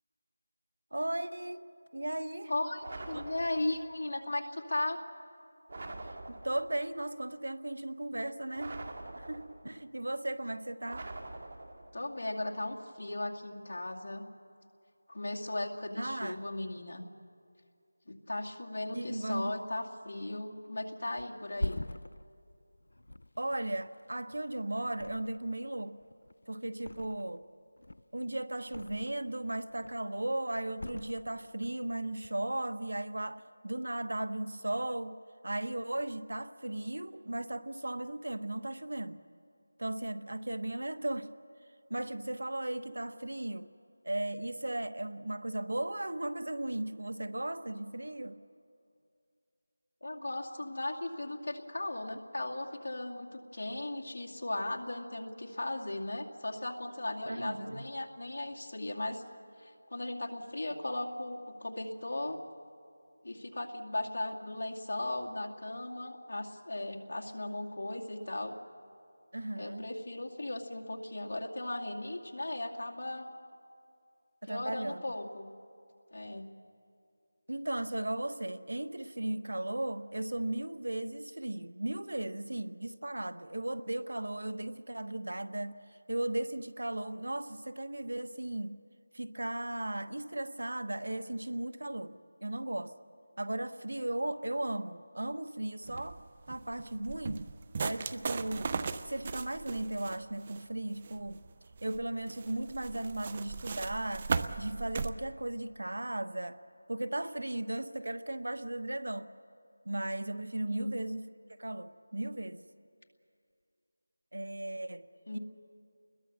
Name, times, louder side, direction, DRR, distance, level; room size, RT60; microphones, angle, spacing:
voice 1, 0.9-2.5 3.1-3.2 6.0-8.8 9.1-11.1 16.0-16.4 18.9-19.5 23.4-26.0 26.5-27.5 28.1-35.2 35.4-39.2 39.8-41.3 41.9-43.7 44.0-48.4 57.3-57.8 69.3-69.8 74.4-75.0 77.5-85.8 86.1-88.8 89.1-92.1 92.4-92.9 93.4-96.2 96.5-97.5 97.8-98.8 99.0-101.4 101.8-106.6 106.9-109.3 109.8-111.3 111.6-112.7 114.3-115.1 115.3-115.4, right 1 dB, 80° right, 12 dB, 1.2 m, -36 dB
voice 2, 2.5-5.0 11.9-14.3 15.1-17.0 18.1-21.8 50.0-59.2 59.6-62.4 63.2-68.5 69.6-73.3 74.5-75.5 76.1-76.4 110.7-111.0 115.3-115.4, left 1 dB, 50° left, -1 dB, 2.4 m, -37 dB
sound 1, 2.8-3.9 5.7-6.8 8.5-9.7 10.9-12.0, right 2 dB, 35° right, 2.0 m, -44 dB
Thump thud, 21.2-24.5 24.9-25.7 26.0-27.4 27.8-29.3 29.7-30.2 30.7-31.7 32.1-32.3, left 2 dB, 70° left, 0.6 m, -42 dB
sound 2, 95.8-105.1, right 4 dB, 20° right, 0.5 m, -38 dB
29.5 x 21.0 x 6.9 m, 2.4 s
figure-of-eight pair, 175°, 0 cm